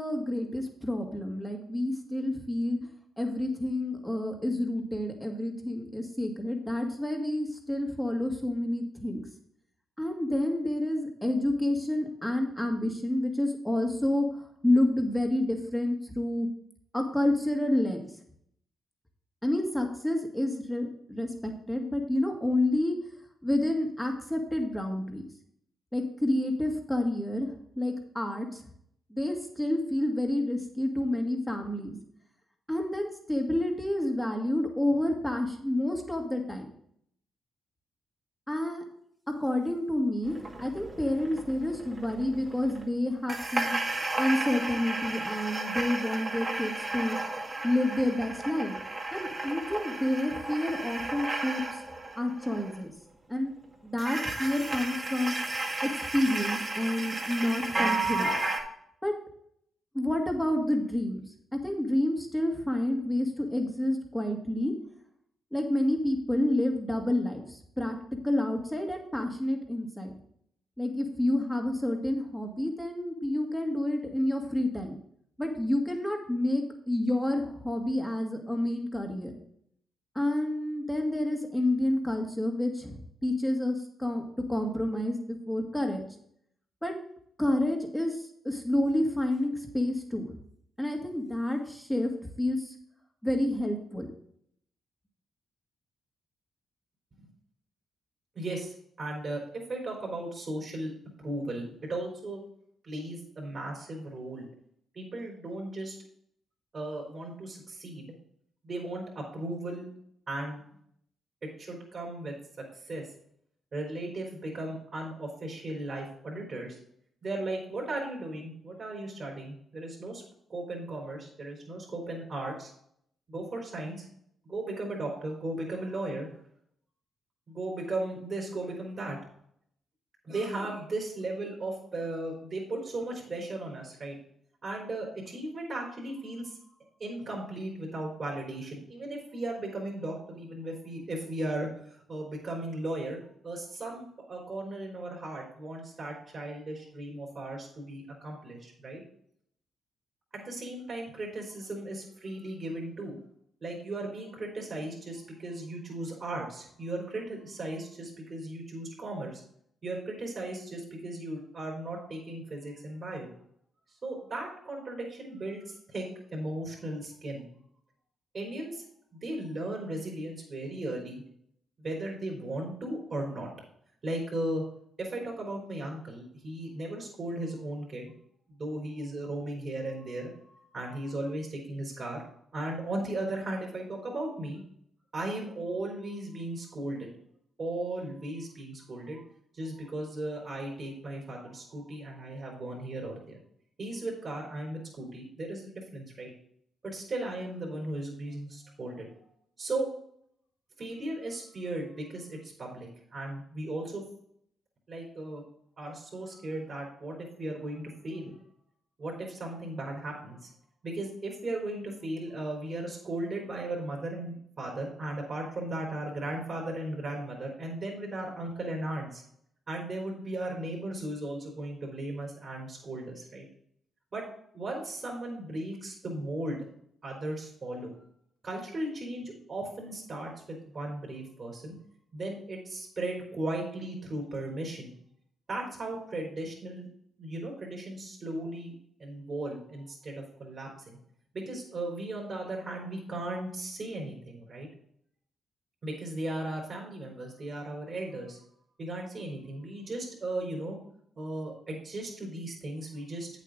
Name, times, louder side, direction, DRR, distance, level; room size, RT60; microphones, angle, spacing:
voice 1, 0.0-2.8 3.2-9.2 10.0-16.5 16.9-18.0 19.4-23.0 23.4-25.2 25.9-27.5 27.8-28.7 29.1-32.0 32.7-36.7 38.5-38.8 39.4-47.2 47.6-48.7 49.1-51.8 52.2-52.9 53.3-53.5 53.8-55.3 55.8-58.3 59.0-59.2 59.9-61.2 61.5-64.7 65.5-68.0 68.2-70.1 70.8-75.0 75.4-79.4 80.1-84.2 84.5-86.0 86.8-87.0 87.4-90.3 90.8-92.1 92.4-92.7 93.2-94.1, left 1 dB, 5° left, 2 dB, 2.4 m, -29 dB
sound 1, 40.2-42.9 43.3-52.8 54.0-58.6, right 2 dB, 30° right, 2.1 m, -33 dB
voice 2, 98.3-99.4 99.7-100.9 101.2-102.4 102.8-104.5 104.9-106.0 106.7-108.1 108.6-109.9 110.3-110.6 111.4-113.1 113.7-116.8 117.2-120.2 120.5-122.7 123.3-124.1 124.4-126.3 127.5-129.2 130.2-134.2 134.6-136.7 137.0-143.2 143.4-149.0 150.3-153.2 153.6-159.4 159.8-163.3 164.0-167.5 168.3-168.8 169.1-171.2 171.8-173.5 174.0-174.6 175.0-178.1 178.5-182.2 182.5-184.6 185.1-187.1 187.6-189.3 189.5-193.4 193.8-196.3 196.9-199.2 199.6-199.9 200.8-204.0 204.9-205.4 205.8-208.4 209.0-210.5 210.8-219.2 219.7-223.5 224.1-224.2 224.5-226.6 227.0-227.9 228.4-231.8 232.1-234.9 235.5-236.9 237.2-238.7 239.0-241.0 241.3-244.7 245.8-248.4 248.8-250.8 251.2-253.3, right 1 dB, 50° right, -2 dB, 3.6 m, -36 dB
8.3 x 7.6 x 3.9 m, 0.68 s
supercardioid pair, 50°, 0 cm